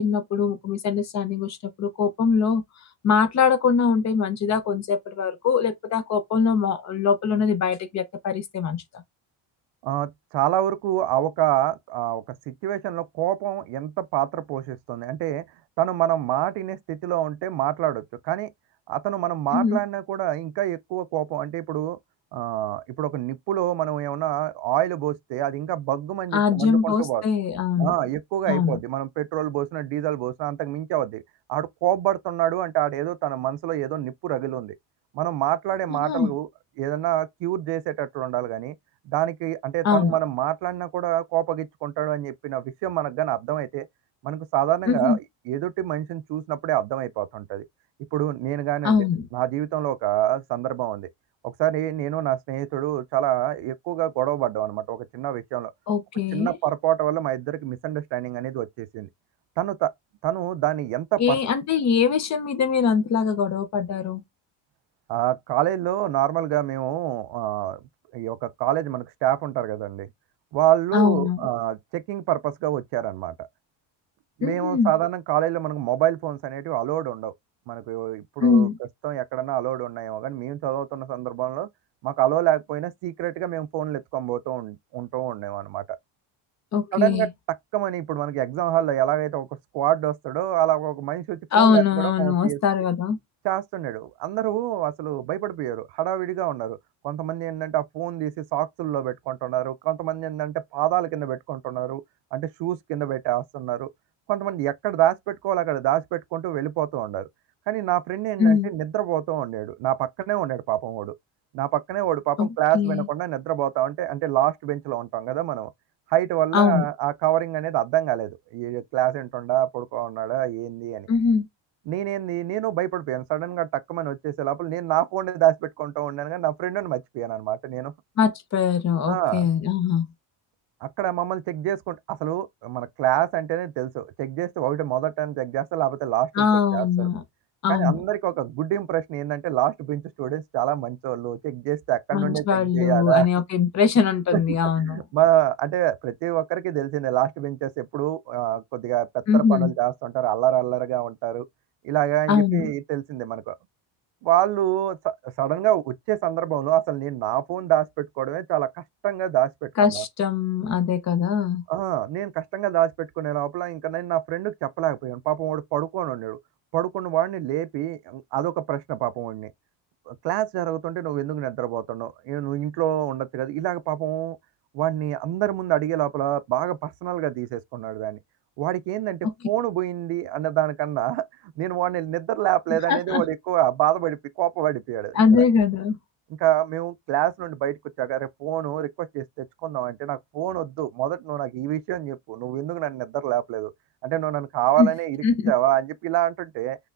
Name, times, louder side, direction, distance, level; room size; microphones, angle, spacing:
voice 1, 0.0-2.6 3.0-8.8 19.5-19.8 26.3-27.9 28.5-28.8 35.9-36.3 39.8-40.1 44.9-45.2 48.8-49.3 55.9-56.6 61.2-64.2 70.9-71.4 74.4-74.9 78.4-78.8 86.7-87.3 91.5-93.2 108.4-108.7 112.4-112.5 112.7-113.1 116.5-116.8 121.1-121.5 128.2-130.1 136.4-137.2 137.6-138.0 142.1-145.0 149.3-149.7 152.3-152.7 159.8-161.6 179.2-179.3 182.9-183.2 185.2-186.0 194.8-194.9 195.2-195.5, left 6 dB, 35° left, 0.8 m, -22 dB
voice 2, 9.8-15.4 15.8-18.5 18.9-22.0 22.3-27.2 27.8-31.2 31.5-34.7 35.1-36.5 36.8-38.7 39.1-43.9 44.2-45.2 45.5-47.7 48.1-49.1 49.3-51.1 51.4-55.7 56.3-59.1 59.6-59.9 60.2-61.4 65.1-67.8 68.1-70.1 70.5-73.5 74.4-77.3 77.7-78.7 79.0-81.7 82.0-86.0 86.9-87.3 87.7-89.5 89.7-92.6 93.4-96.8 97.0-102.0 102.3-103.9 104.3-107.3 107.7-111.1 111.5-115.7 116.1-121.1 121.9-127.9 129.1-129.5 130.8-137.1 137.7-143.3 144.3-151.5 151.8-153.6 154.2-160.0 161.7-166.4 166.7-169.5 170.1-174.4 174.7-178.2 178.6-179.2 179.4-181.2 181.6-185.5 186.4-193.7 194.0-196.8, right 14 dB, 60° right, 0.5 m, -26 dB
5.8 x 3.2 x 2.5 m
cardioid pair, 170°, 48 cm